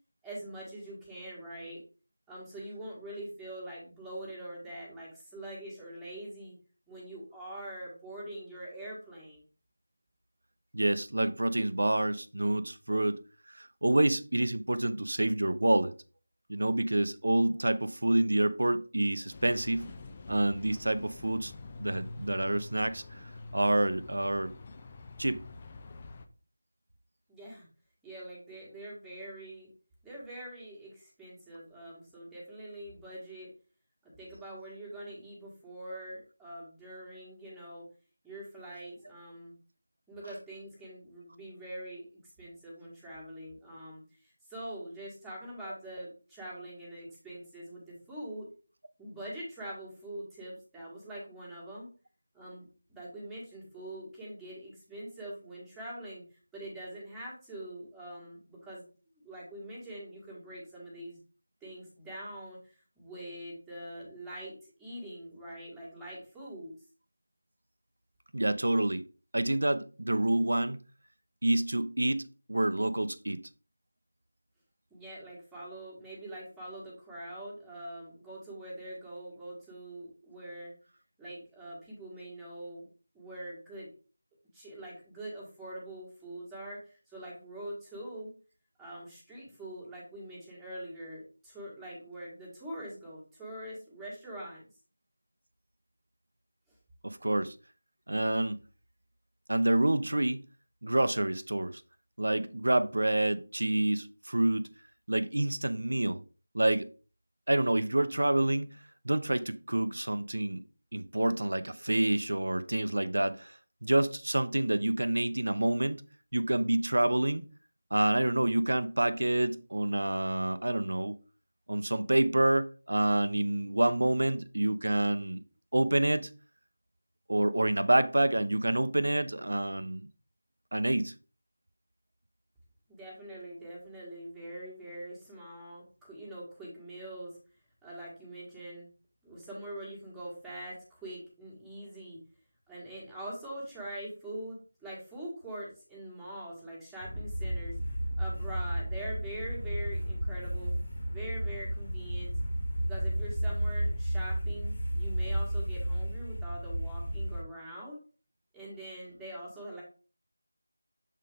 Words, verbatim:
as much as you can, right? Um, so you won't really feel like bloated or that like sluggish or lazy when you are boarding your airplane. Yes, like proteins bars, nuts, fruit. Always, it is important to save your wallet, you know, because all type of food in the airport is expensive, and these type of foods that that are snacks are are cheap. Yeah, yeah, like they're they're very they're very expensive. Um, so definitely budget. Uh, think about what you're gonna eat before, uh, during, you know, your flights. Um, because things can be very expensive when traveling. Um, so just talking about the traveling and the expenses with the food, budget travel food tips. That was like one of them. Um, like we mentioned, food can get expensive when traveling, but it doesn't have to, um, because like we mentioned, you can break some of these things down with the light eating, right? Like light foods. Yeah, totally. I think that the rule one is to eat where locals eat. Yeah, like follow, maybe like follow the crowd, um go to where they're go go to where like uh people may know where good chi- like good affordable foods are. So like rule two, um street food, like we mentioned earlier, tour like where the tourists go, tourist restaurants. Of course. And and the rule three, grocery stores. Like grab bread, cheese, fruit, like instant meal. Like I don't know, if you're traveling, don't try to cook something important like a fish or things like that. Just something that you can eat in a moment. You can be traveling, and I don't know, you can pack it on a, I don't know, on some paper, and in one moment you can open it, or, or in a backpack, and you can open it and and eat. Definitely, definitely, very, very small, qu- you know, quick meals, uh, like you mentioned, somewhere where you can go fast, quick, and easy, and and also try food like food courts in malls, like shopping centers abroad. They're very, very incredible, very, very convenient. Because if you're somewhere shopping, you may also get hungry with all the walking around, and then they also have like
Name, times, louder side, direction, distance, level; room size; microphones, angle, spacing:
voice 1, 0.2-1.8 2.3-6.5 6.9-9.4 27.3-27.7 28.0-29.7 30.0-33.5 34.2-37.9 38.2-39.5 40.1-48.5 49.0-51.9 52.3-56.2 56.5-58.8 59.2-61.2 61.6-66.7 74.9-80.7 81.2-82.8 83.1-83.9 84.5-88.3 88.8-94.6 132.9-137.3 137.8-138.9 139.2-142.2 142.7-147.8 148.2-150.7 151.1-152.3 152.8-158.0 158.5-159.8, right 1 dB, 5° right, 1.6 m, -44 dB
voice 2, 10.7-13.2 13.5-15.9 16.5-19.9 20.3-21.5 21.8-24.5 25.2-25.4 68.3-69.0 69.3-70.8 71.4-73.4 97.0-97.5 98.1-98.6 99.5-100.4 100.8-101.8 102.2-104.7 105.1-106.2 106.5-106.9 107.5-108.8 109.0-110.6 110.9-116.0 116.3-117.4 117.9-121.2 121.7-125.4 125.7-126.3 127.3-130.1 130.7-131.1, right 1 dB, 60° right, 0.5 m, -28 dB
sound 1, 19.3-26.3, left 3 dB, 25° left, 0.6 m, -46 dB
sound 2, 147.0-157.4, equal, 60° left, 1.8 m, -32 dB
7.3 x 3.9 x 3.5 m
figure-of-eight pair, 165°, 0 cm